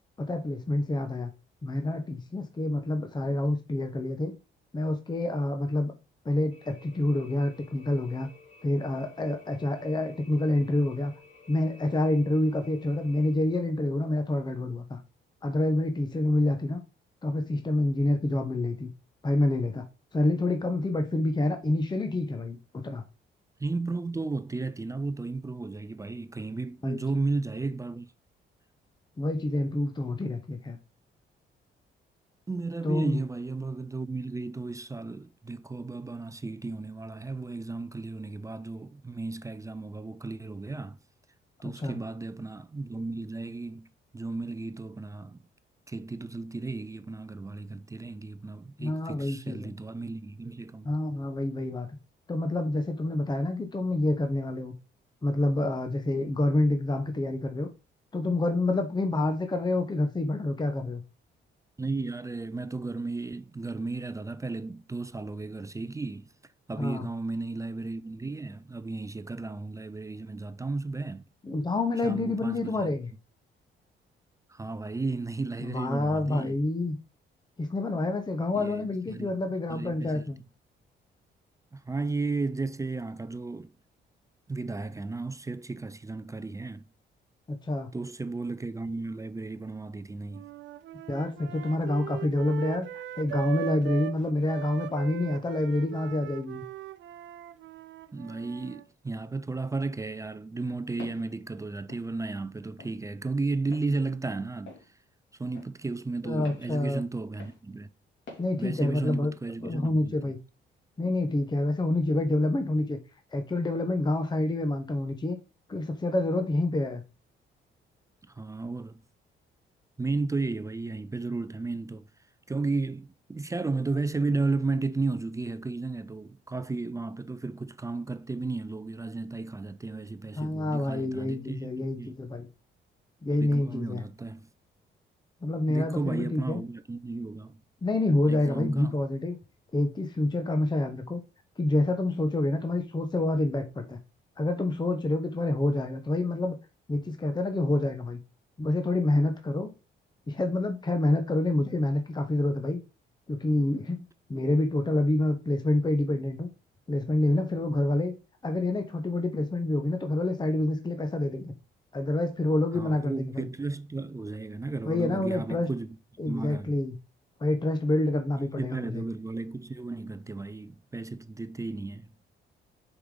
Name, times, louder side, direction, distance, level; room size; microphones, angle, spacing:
voice 1, 0.2-1.3 1.6-4.3 4.7-5.9 6.2-8.3 8.6-11.1 11.5-15.0 15.4-16.8 17.2-18.9 19.2-19.8 20.1-23.0 26.8-27.0 29.2-30.8 32.8-33.2 41.8-42.0 48.8-49.7 50.8-51.9 52.3-54.7 55.2-57.7 58.1-61.0 66.8-67.0 71.4-73.1 75.6-76.9 77.6-80.4 87.5-87.9 91.1-96.6 106.2-107.0 108.4-109.3 109.6-110.4 111.0-113.0 113.3-115.4 115.7-117.0 130.4-132.5 133.2-134.0 135.4-136.6 137.8-139.4 139.7-141.2 141.6-144.0 144.4-146.6 146.9-148.2 148.6-149.7 150.3-152.8 153.3-156.5 156.9-158.1 158.4-161.5 161.9-163.5 164.8-165.7 166.2-166.9 167.4-169.0, left 2 dB, 20° left, 1.0 m, -27 dB
sound 1, 6.5-13.3, left 4 dB, 35° left, 3.9 m, -55 dB
voice 2, 23.6-28.1 32.5-41.0 41.6-43.9 44.1-45.4 45.9-50.9 61.8-66.3 66.7-71.3 72.0-72.9 74.5-76.6 78.5-79.4 79.7-80.3 81.7-83.7 84.5-86.8 87.9-90.5 98.1-104.8 105.4-107.9 108.6-110.1 118.2-119.0 120.0-122.1 122.5-132.2 133.3-134.5 135.7-137.6 138.3-139.0 162.7-165.9 166.3-166.7 168.4-172.1, right 3 dB, 15° right, 0.4 m, -34 dB
sound 2, 90.3-94.2 94.4-98.8, right 12 dB, 70° right, 0.6 m, -39 dB
Walk footsteps, 101.0-101.3 101.9-102.1 102.8-103.0 103.7-103.9 104.7-104.9 105.5-105.7 106.4-106.7 107.4-107.6 108.3-108.5, left 3 dB, 65° left, 2.9 m, -45 dB
6.7 x 5.0 x 3.8 m
cardioid pair, 90°, 20 cm